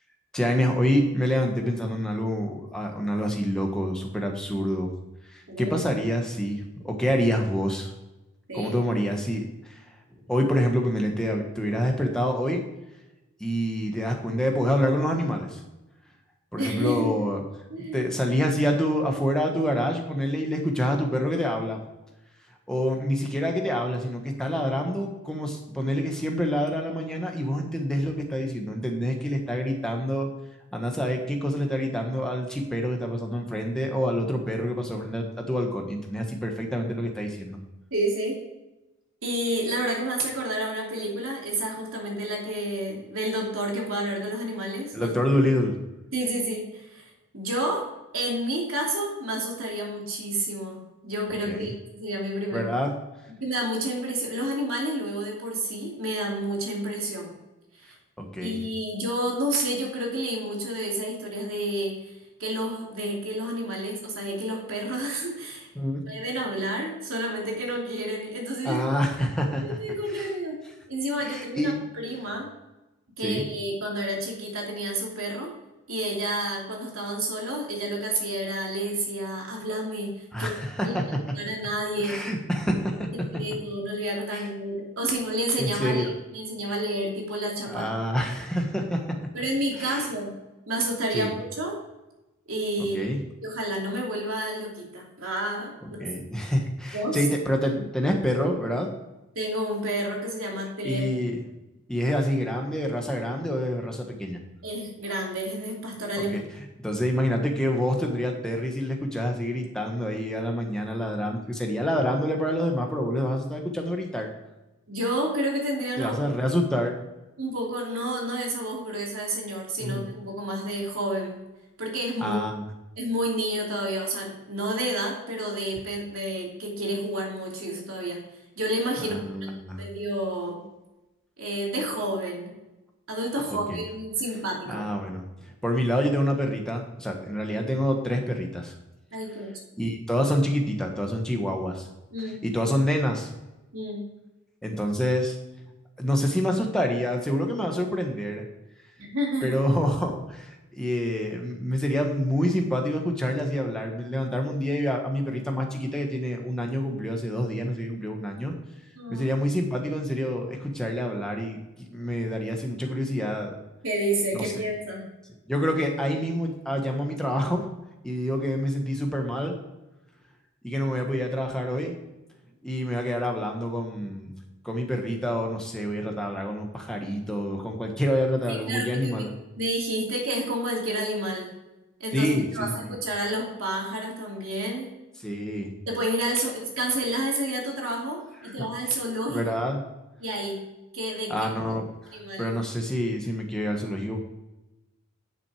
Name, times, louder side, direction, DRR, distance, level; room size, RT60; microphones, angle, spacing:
voice 1, 0.3-4.9 5.3-7.9 8.5-9.9 10.3-12.6 13.4-15.6 16.5-17.4 17.8-21.8 22.7-30.3 30.7-37.6 44.9-45.8 51.5-51.7 52.5-52.9 58.2-58.6 65.7-66.0 68.6-69.8 70.1-70.3 71.2-71.8 73.2-73.4 80.3-81.0 82.0-83.1 84.3-84.5 85.6-86.1 87.7-89.2 89.8-90.1 91.1-91.3 92.9-93.2 95.8-98.9 100.8-101.4 101.9-104.4 106.2-114.3 116.0-117.0 119.8-120.1 122.2-122.6 129.0-129.8 133.5-133.8 134.7-138.7 139.8-141.9 142.4-143.3 144.6-145.4 146.0-148.5 149.4-158.5 159.1-163.5 164.3-164.5 165.5-167.7 168.0-169.5 170.6-171.9 172.6-174.3 174.6-179.3 182.1-183.0 185.2-185.7 188.4-188.7 189.3-189.8 191.3-194.2, equal, 5° left, 1 dB, 1.4 m, -27 dB
voice 2, 16.6-17.2 17.7-18.0 37.9-38.4 39.2-45.1 46.1-47.8 48.1-52.6 53.4-57.3 57.8-57.9 58.4-62.1 62.4-65.7 66.1-68.8 69.6-70.6 70.9-72.5 73.2-75.5 75.9-80.9 81.3-82.2 83.3-87.9 89.3-90.4 90.7-91.3 91.6-91.8 92.5-93.1 93.4-96.1 96.9-97.2 99.3-101.2 104.6-106.5 114.9-116.2 117.4-121.4 121.8-122.4 123.0-128.2 128.6-130.6 131.4-132.6 133.1-134.8 139.1-139.6 142.1-142.4 143.7-144.1 149.0-149.6 159.0-159.3 163.8-165.1 178.6-179.2 179.6-181.5 182.0-184.9 185.9-189.4 190.2-190.6 190.9-191.5 192.1-192.5, right 1 dB, 70° right, -1 dB, 2.9 m, -30 dB
10.5 x 6.2 x 4.9 m, 1.0 s
head